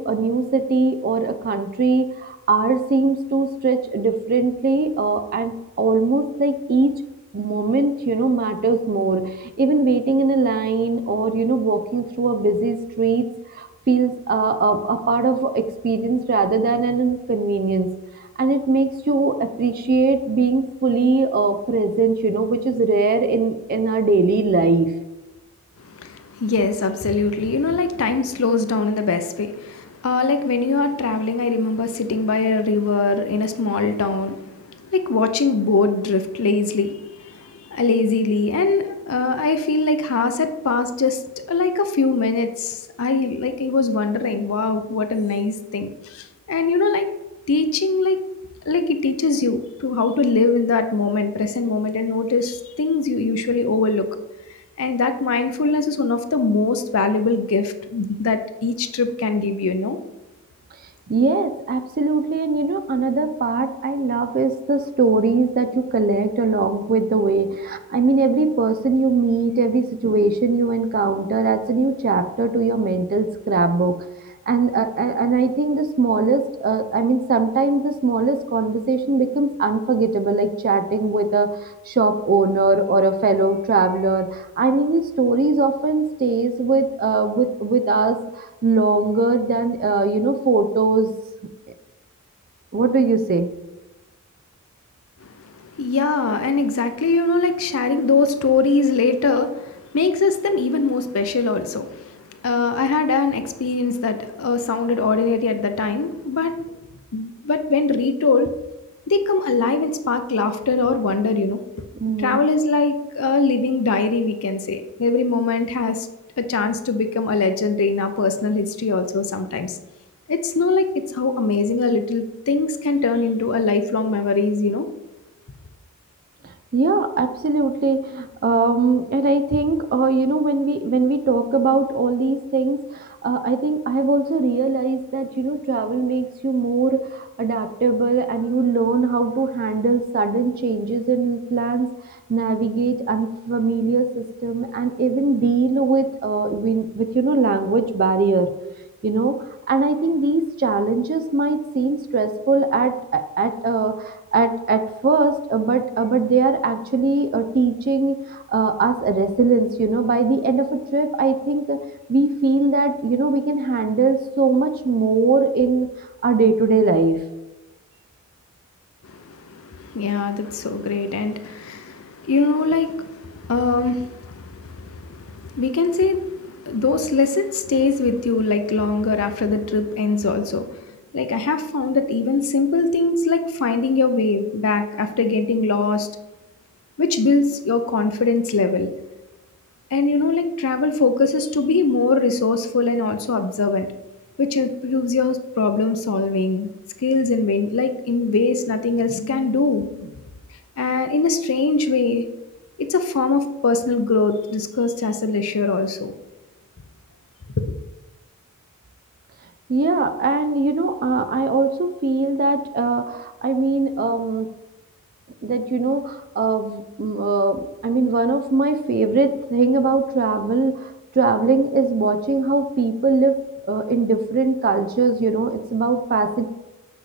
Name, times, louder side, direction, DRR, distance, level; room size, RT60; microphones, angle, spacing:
voice 1, 0.0-7.0 7.3-13.2 13.5-24.9 61.1-74.0 74.5-91.1 92.7-93.5 112.0-112.4 126.4-141.9 142.3-148.5 149.0-149.4 149.7-161.8 162.1-165.9 166.2-167.2 209.7-214.5 215.4-223.4 223.6-226.4, right 3 dB, 40° right, 11 dB, 0.5 m, -20 dB
voice 2, 25.8-41.2 41.5-47.1 47.5-48.2 48.7-54.0 54.8-60.0 95.2-102.2 102.4-106.6 107.1-108.5 109.1-111.6 112.2-116.1 116.4-119.7 120.3-124.9 169.1-180.8 181.1-186.1 187.0-188.9 189.9-193.9 194.4-196.7 197.0-200.1 200.8-202.3 202.8-206.1 207.6-207.7, left 4 dB, 65° left, 9 dB, 0.6 m, -21 dB
6.8 x 6.1 x 3.2 m, 1.0 s
head